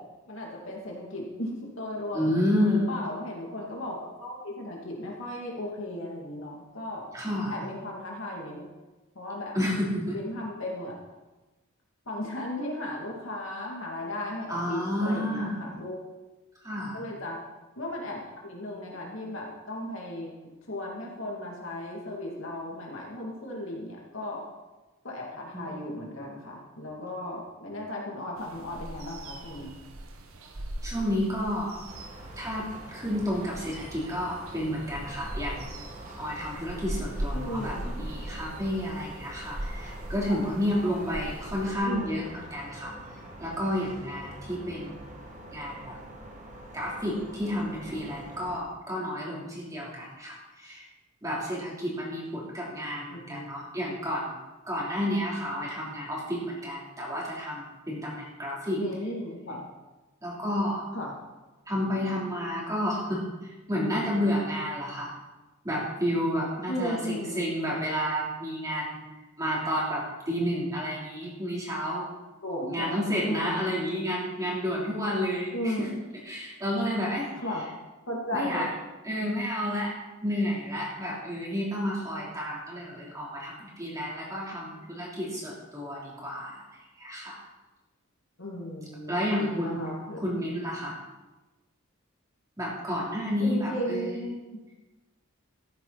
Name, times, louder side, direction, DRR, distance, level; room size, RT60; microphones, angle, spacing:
voice 1, 0.3-2.2 2.6-7.0 7.5-8.7 9.1-9.6 10.1-11.0 12.1-16.0 16.9-17.4 17.8-20.3 20.7-24.4 25.0-29.7 37.3-37.9 40.3-40.4 41.8-42.2 53.1-53.5 58.8-59.6 60.9-61.1 66.7-67.5 72.4-73.6 75.5-76.0 77.3-77.6 78.1-78.7 88.4-90.2 93.4-94.4, left 1 dB, 65° left, -2 dB, 2.6 m, -35 dB
voice 2, 2.1-2.9 7.1-7.5 9.5-10.2 14.5-15.7 16.6-17.0 25.5-25.7 30.8-31.7 32.4-35.6 36.2-42.9 43.4-45.0 45.5-46.0 46.7-50.8 51.2-54.3 54.7-58.8 60.2-60.8 61.7-65.1 65.6-69.0 69.4-72.1 72.7-75.9 76.2-77.3 78.3-78.7 79.0-79.9 80.2-86.6 87.0-87.4 89.1-89.9 90.2-90.9 92.6-94.2, equal, 15° right, -5 dB, 3.4 m, -30 dB
sound 1, 28.4-41.8, right 1 dB, 75° right, 1.3 m, -40 dB
sound 2, 31.9-48.6, right 1 dB, 35° right, 1.9 m, -45 dB
14.0 x 10.0 x 4.2 m, 1.1 s
head